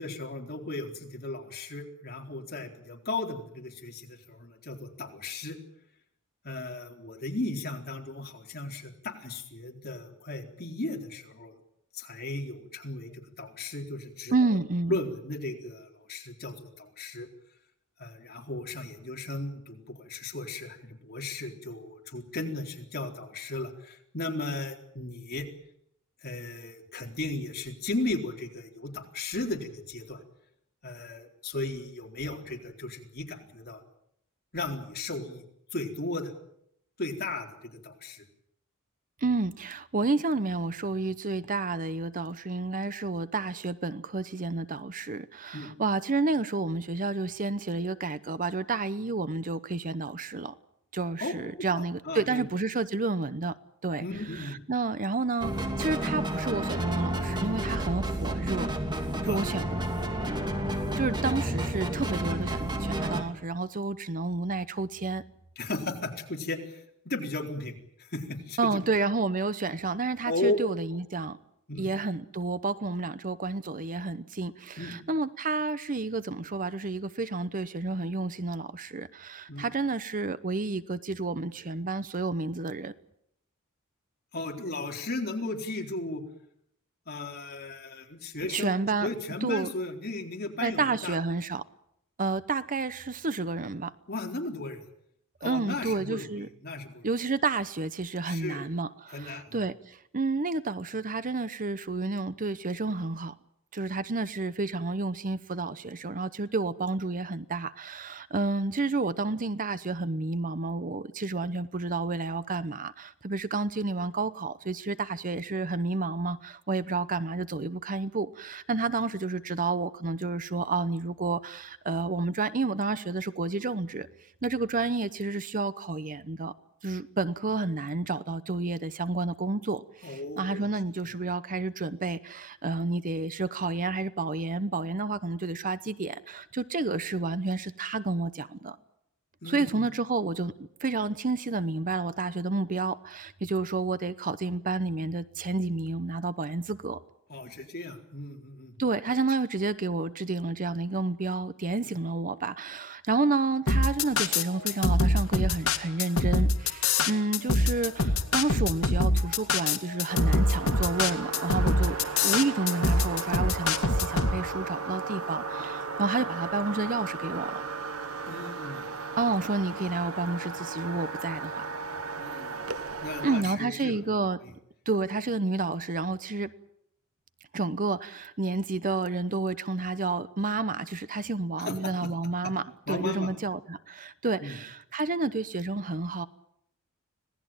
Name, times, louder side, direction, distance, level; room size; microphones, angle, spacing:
voice 1, 0.0-5.6 6.4-11.5 11.9-14.6 14.9-17.3 18.0-25.4 26.2-30.2 30.8-33.8 34.5-35.4 35.7-36.3 37.0-38.2 45.5-45.7 51.2-52.4 54.0-54.6 59.2-59.5 65.6-67.8 68.1-68.8 70.3-70.6 70.9-71.0 71.7-71.9 74.8-74.9 79.5-79.7 84.3-86.2 87.1-91.2 94.1-94.8 95.4-97.1 98.3-98.6 99.1-99.6 130.0-130.7 139.4-139.8 147.3-148.8 151.8-152.0 168.3-168.9 172.2-172.6 173.0-174.3 181.6-182.1 182.4-182.5 182.9-183.3 184.4-184.6, left 2 dB, 50° left, 4.1 m, -35 dB
voice 2, 14.3-15.0 39.2-50.5 50.9-53.5 53.8-58.7 59.2-59.7 61.0-65.2 68.6-71.4 71.8-82.9 88.5-89.1 89.4-89.7 90.6-91.6 92.2-93.9 95.4-96.5 97.0-103.3 103.7-124.1 124.4-126.5 126.8-138.8 139.5-140.5 140.8-147.0 148.8-162.0 162.2-167.6 169.2-171.7 173.2-174.4 174.9-176.5 177.5-186.3, right 3 dB, 40° right, 0.9 m, -30 dB
sound 1, 55.4-63.2, right 1 dB, 20° right, 2.8 m, -30 dB
sound 2, 153.7-164.3, left 2 dB, 80° left, 2.1 m, -24 dB
sound 3, 160.1-173.4, right 4 dB, 85° right, 1.5 m, -35 dB
26.0 x 18.5 x 8.9 m
head